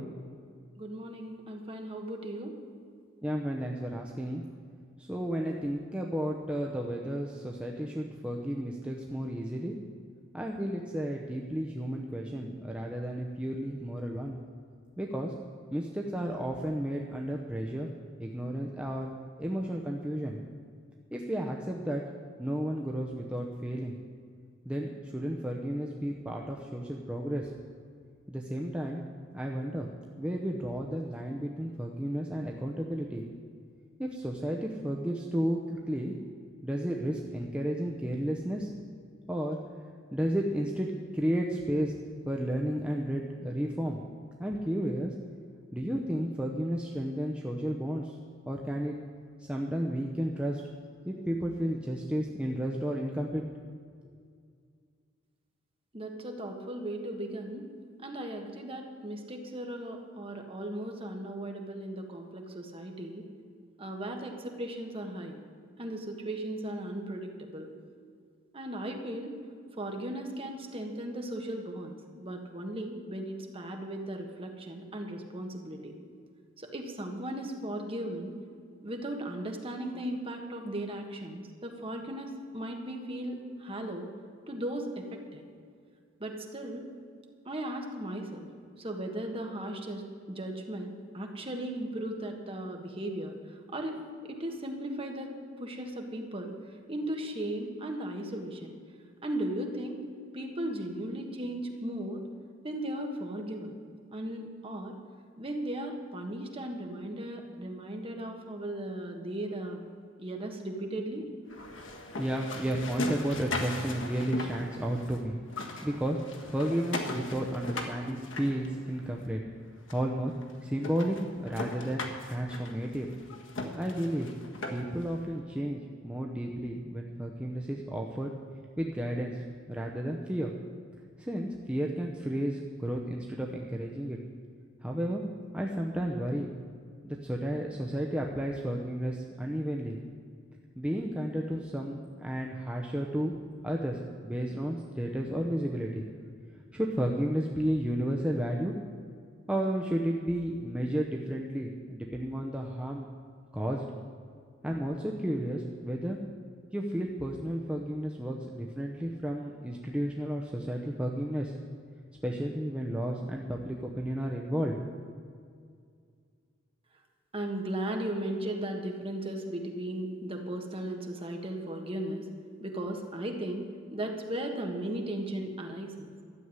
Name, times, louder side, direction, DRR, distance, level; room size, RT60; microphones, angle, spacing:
voice 1, 0.8-2.5 55.9-57.7 58.0-63.2 63.8-65.3 65.8-67.7 68.5-69.3 69.8-75.9 76.6-78.4 78.8-84.1 84.5-85.4 86.2-86.9 87.4-88.5 88.8-93.3 93.7-94.0 94.2-95.3 95.6-96.5 96.9-98.7 99.2-100.0 100.3-102.2 102.6-103.7 104.1-104.9 105.4-109.8 110.2-111.3 167.3-172.3 172.6-173.6 173.9-176.1, right 1 dB, 30° right, 3 dB, 1.5 m, -36 dB
voice 2, 3.2-4.4 5.0-9.8 10.3-14.4 15.0-15.3 15.7-17.9 18.2-19.1 19.4-20.4 21.1-22.0 22.4-23.9 24.6-27.5 28.3-29.0 29.3-29.9 30.2-33.2 34.0-35.6 35.9-36.1 36.6-38.7 39.3-39.6 40.1-40.9 41.1-41.9 42.3-44.0 44.4-45.1 45.7-48.2 48.5-48.9 49.4-50.6 51.0-53.4 112.1-115.4 115.8-119.4 119.9-120.3 120.6-123.1 123.7-124.3 124.7-128.3 128.8-129.4 129.7-130.5 131.2-134.2 134.8-135.2 135.5-136.5 137.0-140.0 140.8-143.3 143.6-146.0 146.7-148.7 149.5-153.1 153.5-153.8 154.6-156.2 156.7-161.6 162.2-164.8 165.1-165.2, equal, 5° right, -1 dB, 0.7 m, -32 dB
sound 1, 111.5-115.2 115.5-119.2 119.9-120.0 120.4-120.5 120.8-125.1, left 2 dB, 70° left, 1.6 m, -38 dB
12.5 x 7.2 x 9.7 m, 2.2 s
head